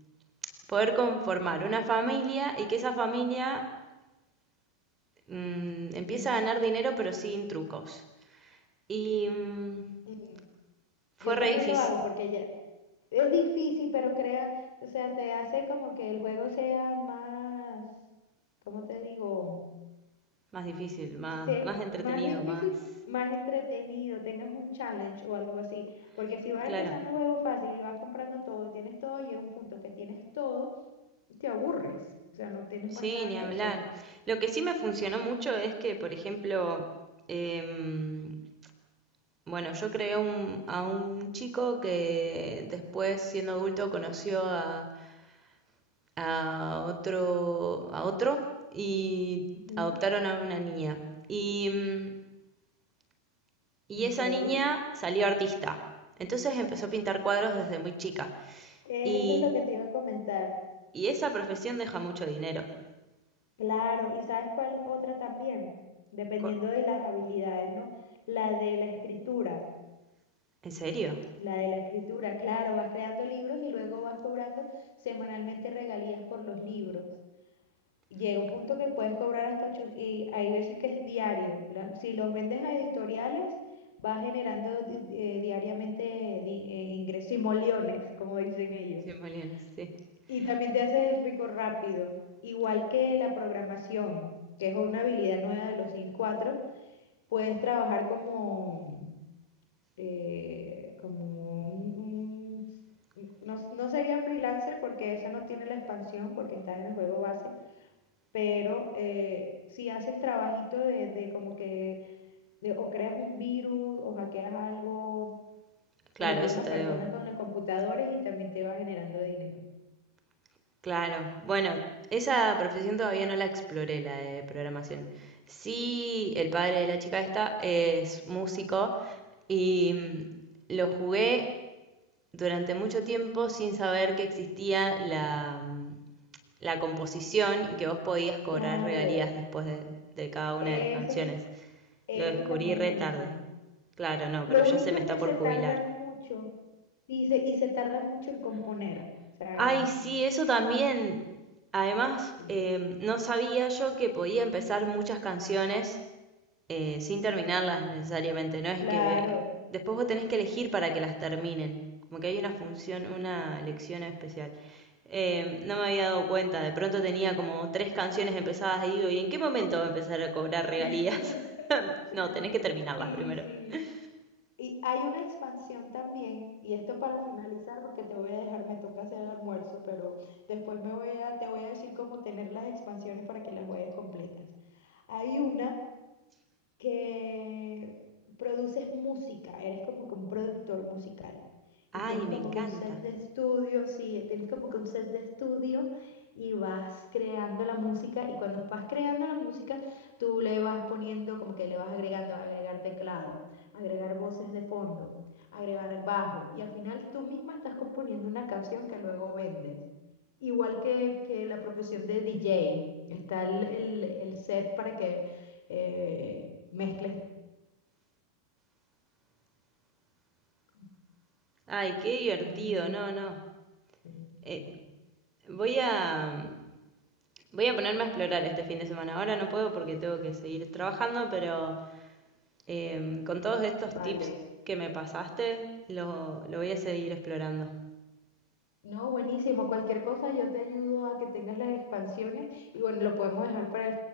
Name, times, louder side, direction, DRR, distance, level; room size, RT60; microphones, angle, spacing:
voice 1, 0.7-3.7 5.3-8.0 8.4-8.6 8.9-9.9 11.2-11.8 20.5-22.7 26.7-26.9 32.9-36.9 37.3-38.4 39.5-45.1 46.2-48.4 48.7-49.5 49.8-52.1 53.9-55.8 56.2-58.8 59.0-59.5 60.9-62.7 66.4-66.5 70.6-71.3 89.1-89.9 116.2-117.1 120.8-121.8 122.1-129.2 129.5-130.4 130.7-131.5 132.3-136.0 136.6-141.4 142.1-143.3 144.0-144.5 144.9-145.7 149.6-151.2 151.7-156.0 156.7-159.2 159.7-171.3 171.7-173.4 173.7-174.0 191.9-193.0 221.7-223.4 224.5-224.6 225.4-226.5 227.5-231.8 232.7-234.3 234.7-237.8, right 3 dB, 20° right, 8 dB, 3.8 m, -31 dB
voice 2, 6.0-6.4 10.1-10.5 11.2-12.5 13.1-17.8 18.7-19.7 21.5-21.7 21.9-22.8 23.1-25.9 26.2-30.7 31.4-32.0 32.3-33.7 49.7-49.9 53.9-54.6 58.9-60.6 63.6-65.7 66.1-67.9 68.3-69.7 71.4-74.7 75.0-77.1 78.1-83.5 84.0-89.0 89.3-89.6 90.3-92.2 92.4-94.3 94.6-96.6 97.3-99.1 100.0-102.6 103.2-107.5 108.3-112.0 112.6-115.3 116.2-119.6 138.5-139.3 140.6-141.2 142.1-143.4 144.5-146.5 147.1-149.1 149.4-149.8 152.4-152.5 158.8-159.6 170.8-171.7 172.2-172.5 173.0-173.8 174.6-180.2 180.5-184.5 185.1-185.8 186.8-187.9 188.4-191.4 191.9-196.1 196.4-203.4 203.7-205.1 205.5-209.8 210.4-212.8 213.1-215.2 215.7-217.2 220.8-220.9 222.4-222.9 224.0-224.3 224.6-224.7 234.0-234.4 238.8-244.0, left 6 dB, 55° left, 5 dB, 5.1 m, -33 dB
28.5 x 19.0 x 7.2 m, 1.0 s
figure-of-eight pair, 90°, 0 cm